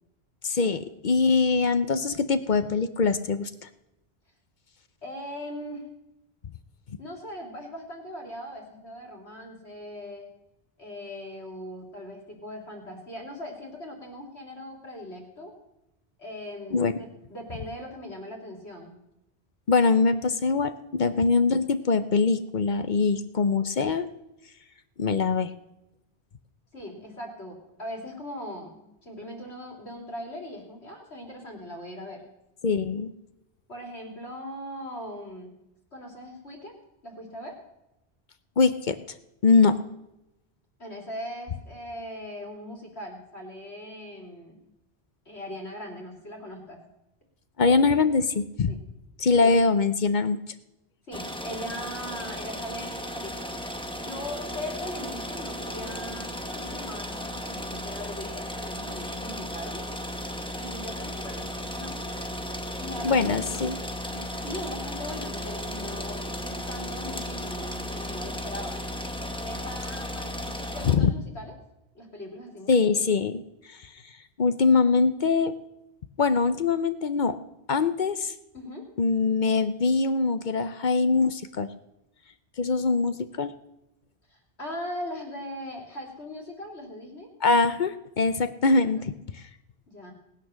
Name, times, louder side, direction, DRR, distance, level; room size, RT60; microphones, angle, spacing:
voice 1, 0.4-3.5 16.7-16.9 19.7-24.1 25.0-25.5 32.6-33.1 38.6-39.0 39.4-39.8 47.6-48.7 49.2-50.4 63.0-63.7 70.9-71.1 72.7-73.4 73.7-73.8 74.4-75.5 76.2-77.4 77.7-78.3 79.0-81.7 82.6-83.5 87.4-89.1, left 4 dB, 50° left, 11 dB, 0.8 m, -23 dB
voice 2, 5.0-5.8 7.0-10.3 10.8-15.5 16.2-19.0 21.0-21.3 26.7-32.2 33.7-35.5 35.9-36.7 37.0-37.6 40.8-44.6 45.2-46.8 48.7-48.8 49.3-49.6 51.1-53.6 54.0-59.8 60.5-62.0 62.8-63.8 64.1-68.8 69.4-71.5 71.9-72.9 78.5-78.8 84.3-87.3 89.9-90.1, left 1 dB, 80° left, 0 dB, 3.4 m, -39 dB
sound 1, 51.1-71.0, equal, 5° left, 0.9 m, -35 dB
19.5 x 8.5 x 6.4 m, 0.92 s
omnidirectional pair, 1.1 m